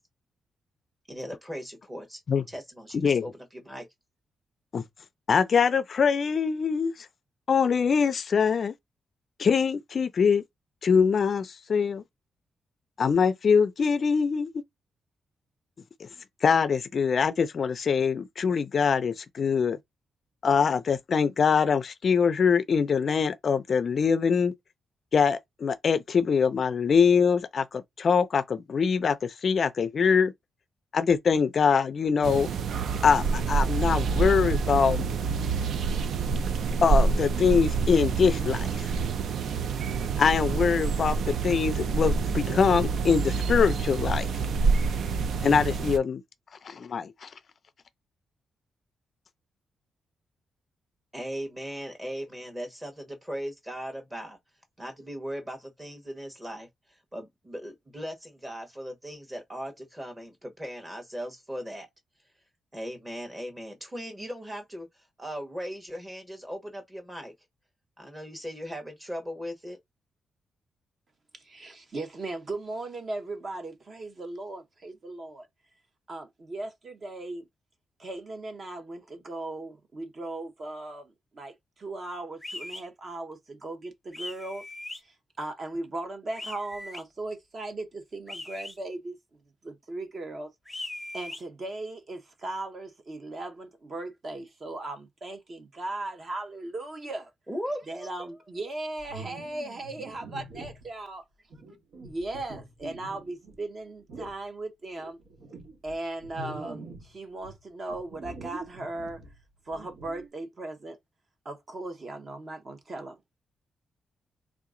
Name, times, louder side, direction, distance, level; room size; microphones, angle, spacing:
voice 1, 1.1-2.2 2.5-3.9 51.1-54.4 54.8-61.9 62.7-64.9 65.2-67.3 68.0-69.8 97.5-98.4, equal, 15° right, 1.1 m, -38 dB
voice 2, 5.3-7.1 7.5-8.7 9.4-10.4 10.8-12.0 13.0-14.5 16.0-16.1 16.4-19.8 20.4-24.5 25.1-30.3 30.9-32.5 33.0-35.1 36.8-38.9 40.2-44.3 45.4-46.2 46.6-47.3, left 6 dB, 45° left, 0.4 m, -23 dB
sound 1, 32.2-46.0, right 5 dB, 65° right, 0.4 m, -27 dB
voice 3, 71.4-75.5 76.1-77.5 78.0-84.6 85.0-90.5 90.7-90.8 91.1-97.3 97.9-101.2 102.0-105.2 105.8-109.2 109.7-111.0 111.4-113.4, right 2 dB, 35° right, 1.0 m, -38 dB
sound 2, 82.4-82.8 84.1-85.0 86.4-87.0 88.3-88.8 90.7-91.4, left 2 dB, 5° left, 0.8 m, -39 dB
sound 3, 99.0-100.9 101.5-103.6 104.1-104.4 105.0-107.1 107.4-110.3, right 2 dB, 90° right, 1.7 m, -44 dB
3.5 x 2.9 x 3.7 m
wide cardioid pair, 150°, 0 cm